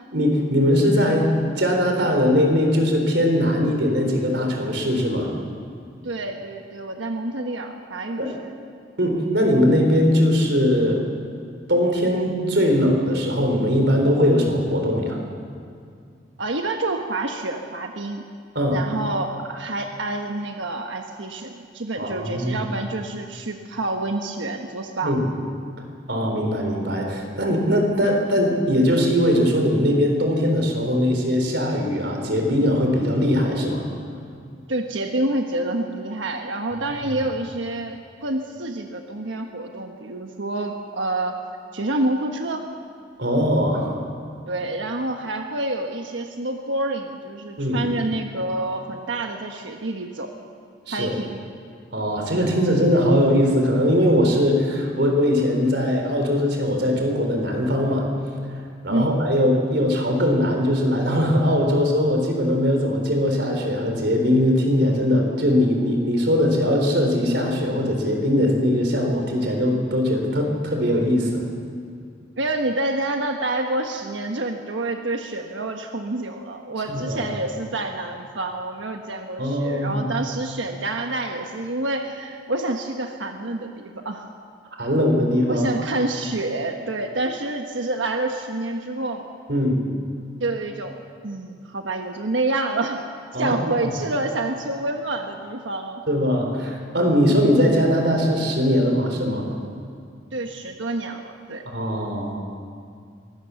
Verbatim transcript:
你你们是在加拿大的那那就是偏南一点那几个大城市是吗？对对对，我在蒙特利尔法语区。嗯，那你们那边就是冬天最冷的时候，你们一般都会有什么活动呀？呃，一般就滑雪、滑冰，然嗯，后还按那个 ice fishing，基本就是这些，要不然就是去泡温泉、做 S P A。嗯，哦，明白明白。那你那但但也就是意味着说，你们那边冬天的时候那些下雨啊、结冰啊会比较厉害，是吗？就结冰会结得很厉害，然后当然也有一些更刺激的冬天活动，比如说呃雪上摩托车，哦，对，然后还会有一些 snowboarding，就是穿着嗯，那个很大的在雪地里走 是。hiking。哦，这个听着真的好有意思。可能因为我是我我以前在澳洲之前，我在中国的南方嘛，然后后来嗯，又又朝更南，就是来到了澳洲，所以我基本都没有怎么见过下雪和结冰。听起来真的，就你你你说的，只要涉及下雪或者结冰的那个项目，听起来都都觉得特特别有意思。没有你在加拿大待过十年之后，你就会对雪没有憧憬了。我之前也是在南方，我没有见过雪，然后当哦，时选加拿大也是因为我想去一个寒冷的地方。寒冷的地我想看方，雪，对，但是其实来了十年之后，嗯，就有一种，嗯，好吧，也就那样了，想回去哦，了，想去温暖的地方。对吧？啊，你说你在加拿大是十年了吗？是吗？对，十多年了，对。哦，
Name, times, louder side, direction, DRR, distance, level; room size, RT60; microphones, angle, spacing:
voice 1, 0.1-1.3 1.6-5.3 8.2-8.3 9.0-11.0 11.7-15.2 18.5-18.8 22.0-22.7 25.0-25.2 26.1-33.9 43.2-43.9 47.6-47.9 50.9-51.1 51.9-58.1 58.8-71.5 76.9-77.3 79.4-80.1 84.8-85.7 89.5-89.8 93.3-93.9 96.1-99.5 101.6-102.4, equal, 65° right, 2 dB, 4.2 m, -20 dB
voice 2, 6.0-8.5 16.4-18.2 18.7-25.2 34.7-41.4 41.7-42.6 44.5-50.3 50.9-51.4 58.9-59.1 72.4-84.3 85.5-89.3 90.4-91.0 91.2-93.0 93.3-96.0 97.3-97.4 100.3-101.6, right 2 dB, 80° right, 4 dB, 1.3 m, -28 dB
23.5 x 17.5 x 7.1 m, 2.3 s
head